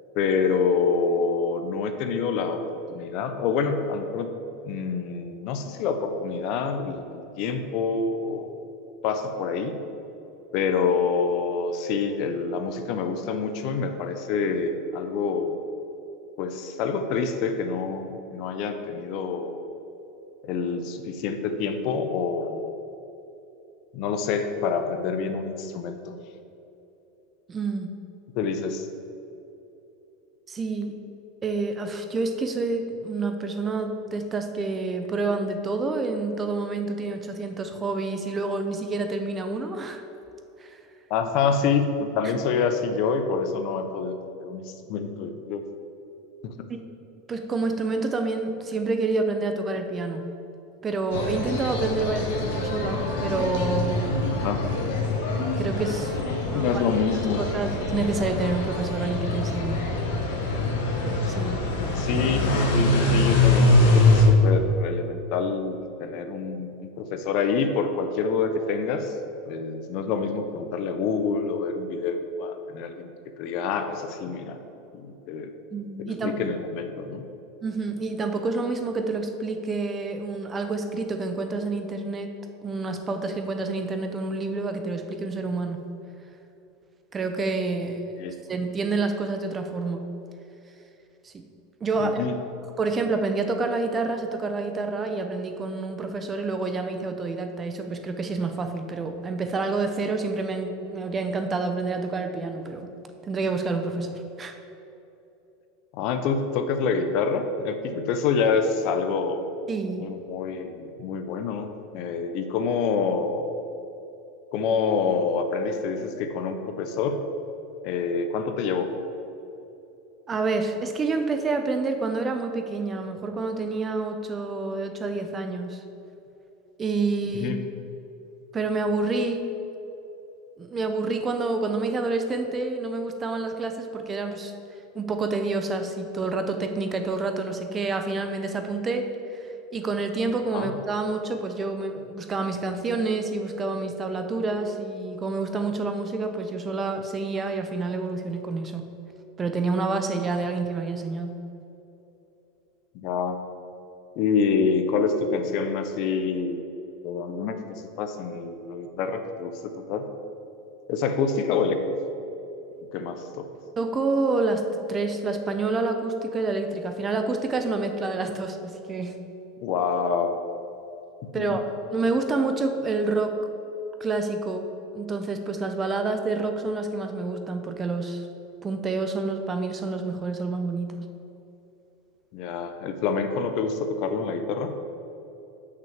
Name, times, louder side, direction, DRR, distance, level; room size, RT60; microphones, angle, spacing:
voice 1, 0.1-2.6 2.9-4.3 4.6-8.6 9.0-9.8 10.5-15.5 16.4-19.6 20.4-22.8 23.9-26.1 28.3-28.9 41.1-45.6 46.4-46.7 54.4-54.6 56.5-57.5 61.9-62.5 62.7-69.1 69.5-73.1 73.4-74.6 75.0-75.5 76.2-77.2 88.2-88.4 92.0-92.4 105.9-109.5 110.0-111.7 111.9-113.4 114.5-117.2 117.8-118.9 127.3-127.6 140.5-140.7 152.9-153.4 154.2-156.6 157.0-160.1 160.9-161.8 162.9-163.5 169.6-170.3 171.2-171.6 182.3-184.7, left 5 dB, 50° left, 8 dB, 0.7 m, -27 dB
voice 2, 27.5-27.9 30.5-30.9 31.4-40.0 40.6-40.8 42.2-42.3 47.3-50.2 50.8-54.2 55.6-56.2 56.5-56.8 57.4-59.8 61.3-61.6 75.7-76.5 77.6-82.3 82.6-85.8 87.1-88.0 88.5-90.0 91.2-91.4 91.8-92.3 92.8-102.9 103.3-104.6 109.7-110.1 120.3-125.8 126.8-127.5 128.5-129.4 130.6-134.5 134.9-139.1 139.7-148.9 149.4-151.4 163.8-169.1 171.3-173.4 174.0-174.7 174.9-178.2 178.6-181.0, right 3 dB, 20° right, 6 dB, 0.6 m, -28 dB
sound 1, 51.1-64.3, left 2 dB, 80° left, 1.6 m, -24 dB
6.0 x 6.0 x 7.2 m, 2.9 s
supercardioid pair, 145°, 0 cm